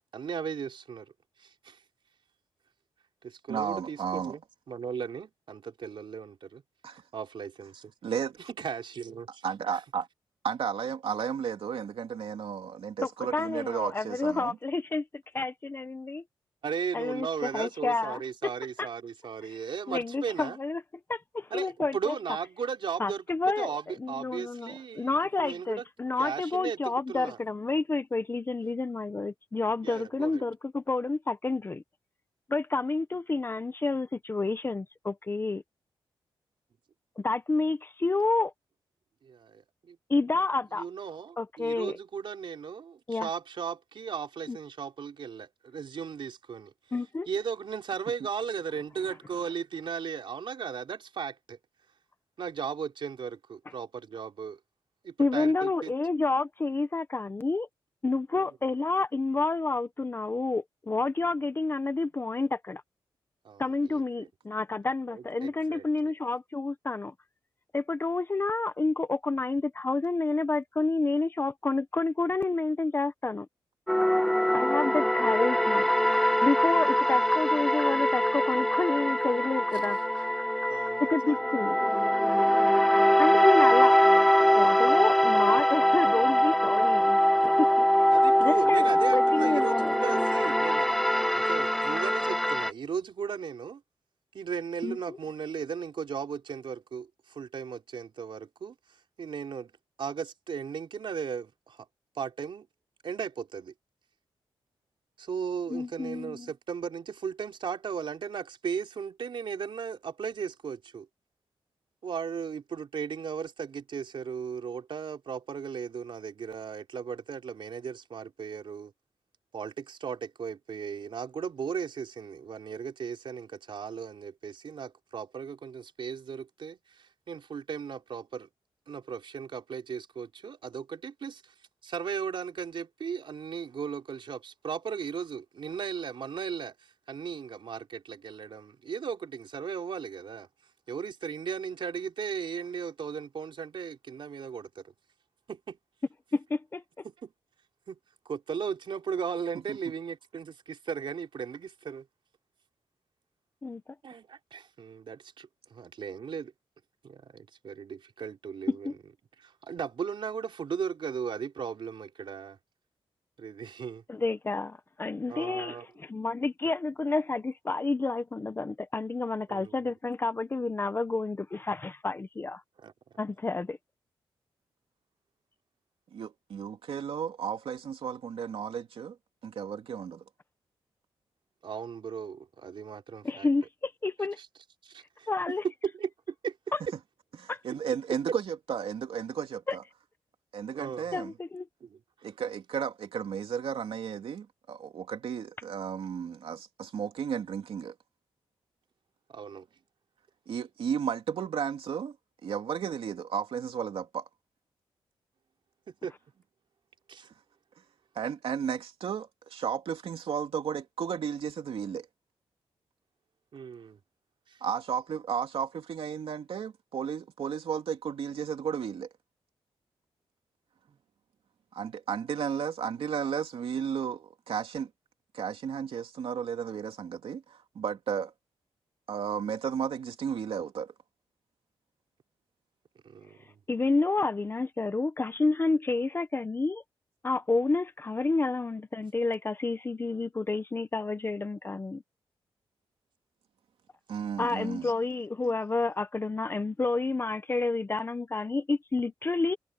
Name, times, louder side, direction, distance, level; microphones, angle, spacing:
voice 1, 0.1-1.1 1.4-1.8 3.2-4.4 4.7-6.6 7.1-7.9 8.4-9.4 16.6-20.6 21.5-23.2 23.6-25.1 25.4-25.8 26.2-26.8 27.1-27.4 29.8-30.4 39.2-40.0 40.7-46.7 47.3-51.6 52.4-54.6 55.0-55.9 63.4-63.6 63.9-64.3 65.1-65.9 74.1-74.4 80.7-81.4 82.5-82.7 86.0-86.3 87.3-87.7 88.1-91.0 91.3-93.8 94.3-98.8 99.2-99.7 100.0-101.9 102.2-102.7 103.0-103.7 105.2-111.1 112.0-118.9 119.5-128.5 128.9-131.5 131.8-140.5 140.9-144.8 145.5-145.8 147.2-147.3 147.9-148.0 148.3-152.1 154.0-156.5 157.0-158.9 159.4-162.6 163.4-164.0 165.3-165.9 169.5-169.7 172.8-172.9 181.6-183.5 184.8-185.3 185.8-186.6 190.7-191.1 191.8-192.0 199.3-199.7 205.9-206.1 207.1-207.3 213.5-214.0 214.5-214.6 233.0-233.6, right 7 dB, 65° right, 3.8 m, -36 dB
voice 2, 3.5-4.4 6.8-7.0 8.0-8.4 9.4-10.1 10.4-14.6 149.7-149.8 176.1-179.2 179.4-180.2 187.4-189.8 190.5-191.3 192.2-197.9 200.5-202.2 202.4-204.2 208.1-212.1 214.6-219.1 221.7-224.9 225.3-228.3 229.1-230.9 244.1-244.9, right 7 dB, 85° right, 2.8 m, -33 dB
voice 3, 13.0-15.1 15.3-16.2 16.9-17.3 17.5-18.5 18.8-18.9 19.5-19.6 19.9-20.8 21.1-22.2 23.0-23.7 24.0-31.8 32.5-35.6 37.2-38.5 40.1-40.9 41.4-42.0 43.1-43.3 44.5-44.6 46.9-47.3 55.2-57.7 58.0-62.8 63.6-67.1 67.7-73.5 74.5-75.9 76.4-80.0 81.0-81.8 83.2-83.9 84.5-88.0 88.4-89.9 94.8-95.2 105.7-106.5 146.3-147.0 153.6-153.8 158.7-158.9 164.1-172.6 173.2-173.8 183.2-184.4 185.3-185.6 186.7-186.8 187.5-187.6 189.7-189.8 191.1-191.7 233.7-236.8 237.2-242.0 244.4-249.6, left 3 dB, 25° left, 1.2 m, -29 dB
sound 1, 73.9-92.7, equal, ahead, 0.6 m, -23 dB
wide cardioid pair, 150°, 9 cm